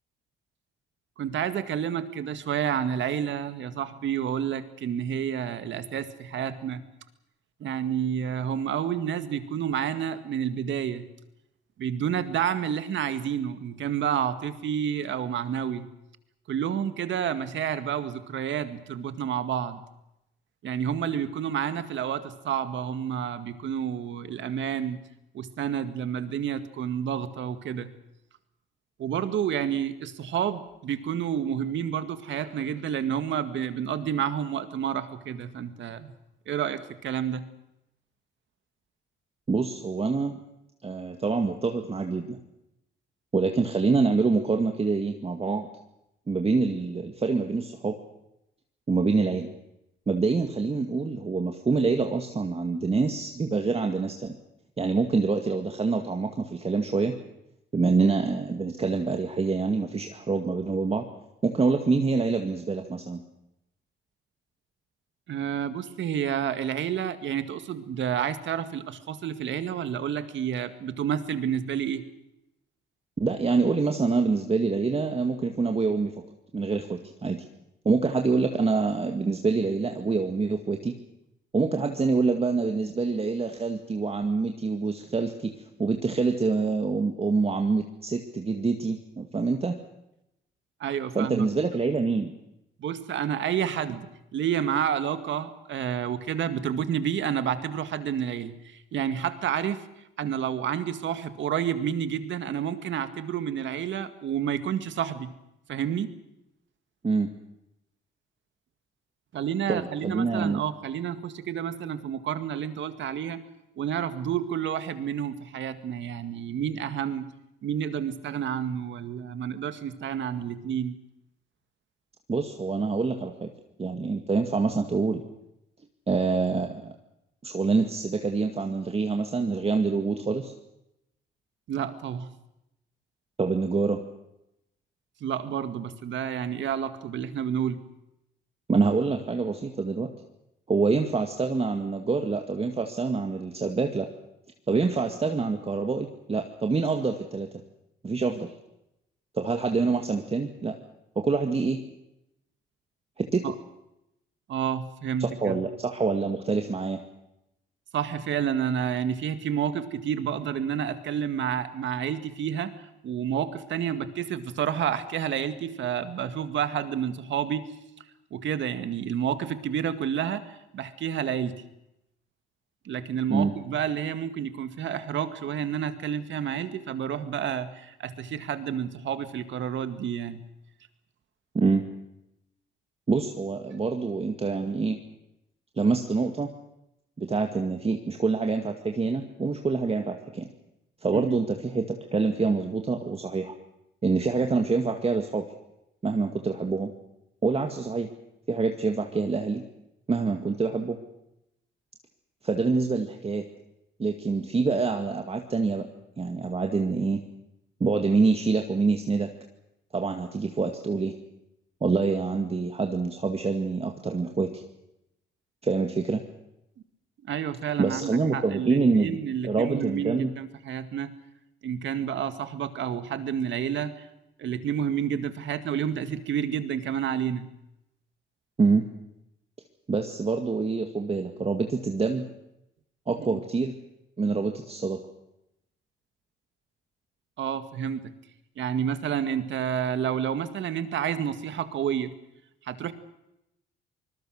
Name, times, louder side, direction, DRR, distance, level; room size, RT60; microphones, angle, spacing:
voice 1, 1.2-6.8 7.6-11.1 11.8-15.9 16.5-19.8 20.6-25.0 25.3-27.9 29.0-36.1 36.5-37.4 65.3-72.0 90.8-91.5 92.8-99.9 100.2-105.3 105.7-106.1 109.3-113.4 113.8-117.3 117.6-121.0 131.7-132.3 135.2-137.8 153.4-153.5 154.5-155.6 157.9-162.7 163.0-167.7 168.3-171.6 172.9-180.4 191.1-191.4 217.3-221.1 221.6-224.1 224.4-227.5 233.2-233.4 237.4-238.1 238.6-242.1 242.7-242.9, right 9 dB, 70° right, 11 dB, 2.0 m, -29 dB
voice 2, 39.5-40.4 40.8-42.4 43.3-45.7 46.3-47.9 48.9-49.5 50.1-54.3 54.8-57.1 57.7-61.0 61.4-63.2 73.2-76.1 76.5-77.4 77.8-80.9 81.5-89.8 91.1-92.3 107.0-107.3 109.7-110.6 122.3-123.5 123.8-125.2 126.1-126.9 127.4-130.5 133.4-134.0 138.7-140.1 140.7-144.1 144.7-147.5 148.0-148.6 149.3-150.7 151.2-151.8 153.2-153.5 155.2-157.0 173.3-173.5 181.5-181.8 183.1-185.0 185.8-186.5 187.2-190.5 191.0-193.5 194.0-195.4 196.0-196.9 197.4-198.1 198.5-199.6 200.1-201.0 202.4-203.4 204.0-205.9 206.2-207.2 207.8-209.3 209.9-211.1 211.8-214.6 215.6-216.2 217.8-219.2 219.4-220.3 228.6-228.8 229.9-232.2 233.1-233.7 234.2-235.0, right 4 dB, 30° right, 4 dB, 2.2 m, -26 dB
26.0 x 20.5 x 6.5 m, 0.84 s
cardioid pair, 90°, 20 cm